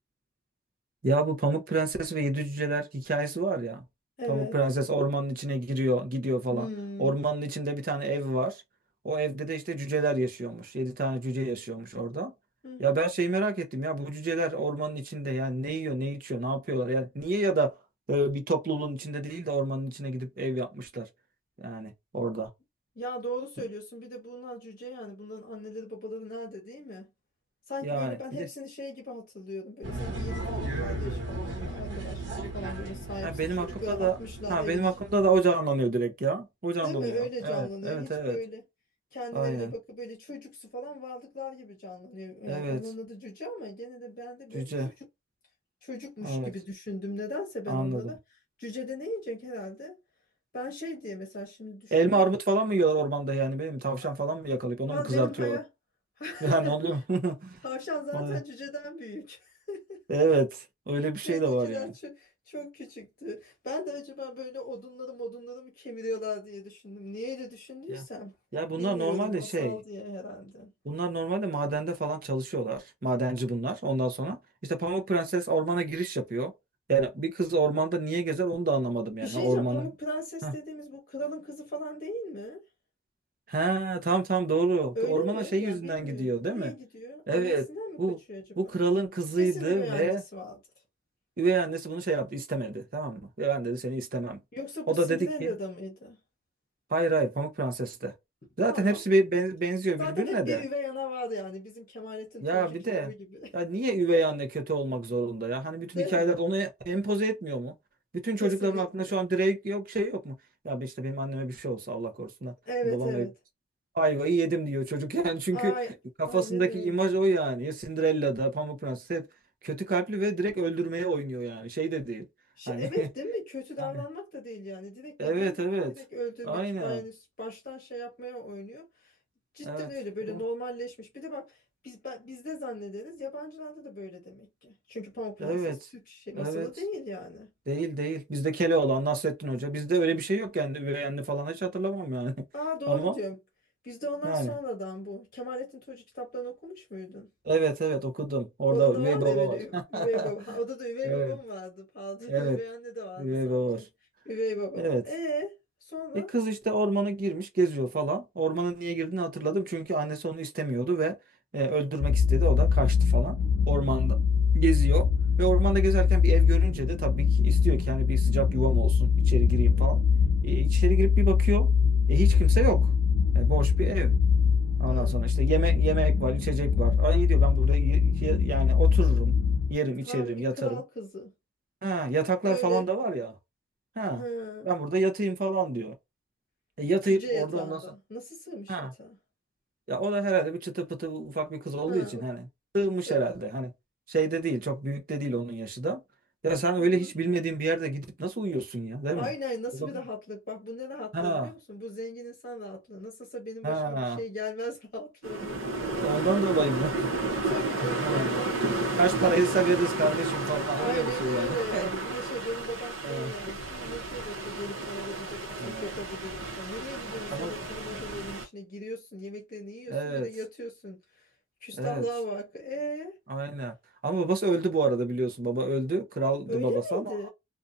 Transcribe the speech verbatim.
Ya bu Pamuk Prenses ve Yedi Cüceler hikayesi var ya. Pamuk Evet. Prenses ormanın içine giriyor, gidiyor falan. Hmm. Ormanın içinde bir tane ev var. O evde de işte cüceler yaşıyormuş. Yedi tane cüce yaşıyormuş orada. Hı Ya hı. ben şeyi merak ettim ya, bu cüceler ormanın içinde yani ne yiyor, ne içiyor, ne yapıyorlar? Yani niye ya da e, bir topluluğun içinde değil de ormanın içine gidip ev yapmışlar. Yani orada. Ya doğru söylüyorsun. Bir de bunlar cüce yani. Bunların anneleri babaları nerede değil mi? Sanki böyle Yani ben bir de hepsini şey gibi hatırlıyorum. Böyle sanki yedi tane kardeş falan böyle arkadaşlar falan böyle ha, sahipsiz benim çocuklara aklımda da bakmışlar ha benim evi. aklımda da o canlanıyor direkt ya. O Değil mi? canlanıyor. Öyle Evet, canlanıyor. evet, Hiç evet. böyle kendilerine Aynen. bakıp böyle çocuksu falan varlıklar gibi canlanıyor. Yani Evet. onların adı cüce ama gene de ben de böyle Cüce. çocuk çocukmuş gibi Evet. düşündüm. Nedense ben onları. Anladım. Cüce de ne yiyecek herhalde? Ben şey diye mesela şimdi Elma düşünüyorum. armut falan mı yiyorlar ormanda yani? Benim tavşan falan mı yakalayıp onu mu Ha, benim kızartıyorlar? haya Yani oluyor. tavşan zaten cüceden büyük. Evet. Öyle bir şey de var Benimkiler yani. çok, çok küçüktü. Ben de acaba böyle odunları modunları mı kemiriyorlar diye düşündüm. Niye öyle Ya. düşündüysem Ya bunlar bilmiyorum. normalde Masal şey. diye herhalde. Bunlar normalde madende falan çalışıyorlar. Madenci bunlar. Ondan sonra işte Pamuk Prenses ormana giriş yapıyor. Yani bir kız ormanda niye gezer onu da anlamadım Bir yani şey diyeceğim. ormanı. Pamuk Prenses Heh. dediğimiz bu kralın kızı falan değil mi? He, tamam tamam doğru. Öyle Ormana mi? şey Ya yüzünden bilmiyorum. gidiyor değil Niye mi? gidiyor? Evet. Annesinden mi Bu kaçıyor bu acaba? kralın Kesin kızıydı üvey ve annesi vardır. üvey annesi bunu şey yaptı, istemedi. Tamam mı? Ve ben dedi seni istemem. Yoksa bu O da dedi ki Cinderella'da mıydı? hayır hayır, Pamuk Prenses'te. Zaten Tamam. hepsi bir ben- benziyor Zaten hep birbirine bir de. üvey ana var yani. Bizim Kemalettin Ya Tuğcu bir kitabı de gibi. ya niye üvey anne kötü olmak zorunda ya? Hani bütün Değil hikayeler mi? onu empoze etmiyor mu? Bütün çocukların aklında şu Kesinlikle. an direkt yok, şey yok mu? Ya işte benim anneme bir şey olsa Allah korusun da Evet babama evet. ayvayı yedim diyor çocuk yani. Çünkü Ay, aynen kafasındaki öyle. imaj o yani. Ya Cinderella'da Pamuk Prenses hep kötü kalpli ve direkt öldürmeye oynuyor yani. Şey de değil. Şey, Hani evet değil mi? Kötü yani davranmak da değil yani. Direkt evet dediğin gibi evet. direkt öldürmek Aynen. yani baştan şey yapmaya oynuyor. Cidden Evet. öyle böyle Bu normalleşmiş. Bir de bak biz ben, biz de zannederiz. Yabancılarda da böyle demek ki. Çünkü Pamuk Prenses evet. Türk şey, masalı Evet. değil yani. Değil değil. Bizde Keloğlan, Nasrettin Hoca. Bizde öyle bir şey yok yani. Üvey anne falan hiç hatırlamam yani. Aa doğru Ama diyorum. Biz de ondan yani sonradan bu. Kemalettin Tuğcu kitaplarını okumuş muydun? evet evet okudum. Orada Orada da üvey var ya baba var. böyle üvey baba. Ha, Orada da üvey baba Evet. mı vardı? Pardon. Üvey Evet. anne de vardı Üvey baba sanki. var. Üvey baba var. Evet. E E sonra? kız işte ormana girmiş, geziyor falan. Ormanın niye girdiğini hatırladım. Çünkü annesi onu istemiyordu ve e, öldürmek istedi. O da kaçtı falan. Ormanda geziyor. Ve ormanda gezerken bir ev görünce de tabii ki istiyor ki yani bir sıcak yuvam olsun. İçeri gireyim falan. E, içeri girip bir bakıyor. E, hiç kimse yok. E, boş bir ev. Ondan sonra Hmm. işte yeme yemek var, içecek var. Ay diyor ben burada y- y- yani otururum, yerim, Tam içerim, bir kral yatarım. kızı. Ha, yataklar falan Öyle. da var ya. Ha, Ha. ben burada yatayım falan diyor. E, Cüce yatayıp orada ondan sonra. yatağında. Nasıl sığmış Ha. yatağa? Ya o da herhalde bir çıtı pıtı ufak bir kız olduğu Ha. için hani sığmış Doğru. herhalde. Hani şeyde değil, çok büyük de değil onun yaşı da. Ya sen Hı öyle hı. hiç bilmediğin bir yerde gidip nasıl uyuyorsun ya, değil mi? Aynen O nasıl bir zaman rahatlık. Bak bu ne rahatlığı biliyor ha musun? Bu zengin insan rahatlığı. Nasılsa benim başıma bir şey ha gelmez rahatlığı. ondan dolayı mı? Tabii canım Ha. ondan. Kaç paraysa veririz kardeşim falan öyle bir Aynen şey yani. öyle yani. Bir de şey benim babam şey Evet. yani kim anlatıyor da işte gelip olabilecek iyilik Evet. yapabilirmiş. Yani nereye gidiyorsun sen Ama oturun odanın içine giriyorsun, yemeklerini yiyorsun bir de evet. yatıyorsun. Evet. Küstahlığa bak. E Aynen. Ama babası öldü bu arada biliyorsun. Baba öldü. Kraldı öyle babası ama miydi?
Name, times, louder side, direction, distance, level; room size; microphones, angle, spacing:
voice 1, 1.0-3.8 4.3-6.7 7.0-8.6 9.0-12.3 12.8-17.8 18.1-21.0 21.6-22.5 27.8-28.5 33.2-34.2 34.5-38.4 39.3-39.7 42.5-42.8 44.5-44.9 46.2-46.5 47.7-48.1 51.9-55.6 56.4-57.6 58.1-58.4 60.1-60.5 60.9-61.9 67.9-68.0 68.5-69.8 70.8-76.5 76.9-79.8 80.4-80.5 83.5-86.7 87.3-87.6 88.0-88.2 88.6-90.2 91.4-94.4 94.9-95.5 96.9-98.1 98.6-100.6 102.4-103.1 103.5-107.7 108.2-110.3 110.6-112.5 112.8-113.3 113.9-115.7 116.2-119.3 119.6-122.2 122.7-123.1 123.8-123.9 125.2-125.9 126.5-127.0 129.7-129.9 130.3-130.4 135.4-135.8 136.4-136.7 137.7-142.3 142.9-143.2 144.2-144.5 147.5-150.3 151.0-151.3 152.3-152.6 153.2-153.8 154.8-155.0 156.3-161.1 161.5-163.4 163.7-164.2 164.5-165.1 165.4-170.0 170.4-171.7 172.1-172.9 173.3-174.1 174.8-179.4 179.7-180.8 181.8-183.3 184.0-184.2 184.6-185.9 186.8-187.8 188.7-188.9 189.9-192.4 192.7-193.7 194.1-196.0 196.4-199.3 199.8-200.0 201.1-201.5 203.6-204.2 206.0-206.9 208.0-208.4 209.0-211.9 213.0-213.3 215.6-215.9 217.3-217.5 219.9-220.3 221.8-222.0 223.3-223.7 224.0-227.0, right 3 dB, 45° right, 0.6 m, -28 dB
voice 2, 4.2-4.6 6.5-7.2 12.6-13.0 23.0-27.0 27.7-35.2 36.8-38.6 39.1-44.7 45.8-48.2 48.6-50.0 50.5-52.3 54.0-54.1 54.9-55.6 56.2-56.7 57.6-59.4 59.7-60.2 61.2-68.3 68.8-70.7 79.2-82.6 84.9-88.9 89.4-90.6 94.5-96.2 98.7-99.0 100.0-103.5 105.9-106.3 108.4-109.1 112.7-113.3 115.5-115.9 116.3-116.9 122.6-129.1 129.5-131.6 131.8-137.5 142.5-143.4 143.8-147.3 148.7-153.9 154.2-155.5 155.8-156.3 169.7-170.0 174.9-175.2 180.0-181.3 182.5-182.9 184.1-184.7 187.1-189.2 191.9-192.2 193.1-193.2 196.8-197.1 199.1-206.6 207.4-209.0 209.3-209.5 210.7-221.3 221.6-223.2 226.5-227.3, equal, 45° left, 0.9 m, -37 dB
sound 1, 29.8-35.4, right 1 dB, 60° right, 1.0 m, -36 dB
sound 2, 162.0-179.7, left 6 dB, 70° left, 0.3 m, -22 dB
sound 3, 205.2-218.4, right 2 dB, 85° right, 0.8 m, -32 dB
2.6 x 2.3 x 2.5 m
head